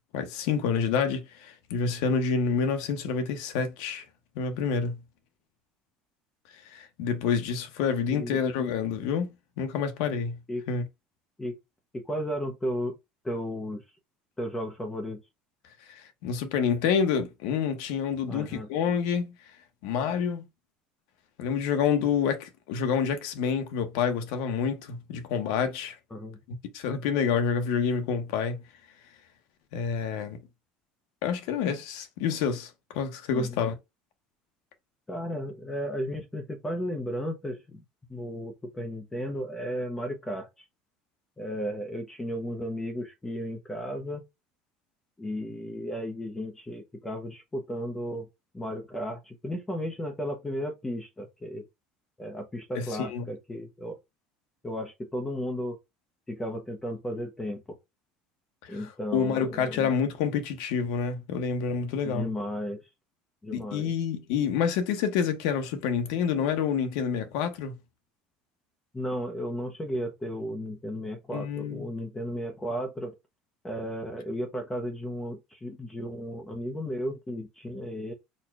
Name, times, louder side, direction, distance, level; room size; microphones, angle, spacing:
voice 1, 0.1-4.0 4.3-5.0 6.5-9.3 9.6-10.4 10.7-10.8 15.9-19.3 19.8-20.4 21.4-25.9 26.7-28.6 29.7-30.4 31.2-33.7 52.7-53.2 58.6-62.3 63.5-67.7 71.3-71.9, left 6 dB, 80° left, 1.0 m, -28 dB
voice 2, 8.1-8.4 10.5-10.6 11.4-11.6 11.9-13.0 13.2-13.8 14.4-15.2 18.3-18.7 26.1-26.4 33.3-33.6 35.1-37.8 38.1-40.6 41.4-44.2 45.2-48.3 48.5-51.7 52.2-54.0 54.6-55.8 56.3-57.8 58.7-59.9 62.0-62.8 63.4-63.9 68.9-73.1 73.6-78.1, equal, 10° left, 0.7 m, -34 dB
4.3 x 2.4 x 4.6 m
cardioid pair, 160°, 3 cm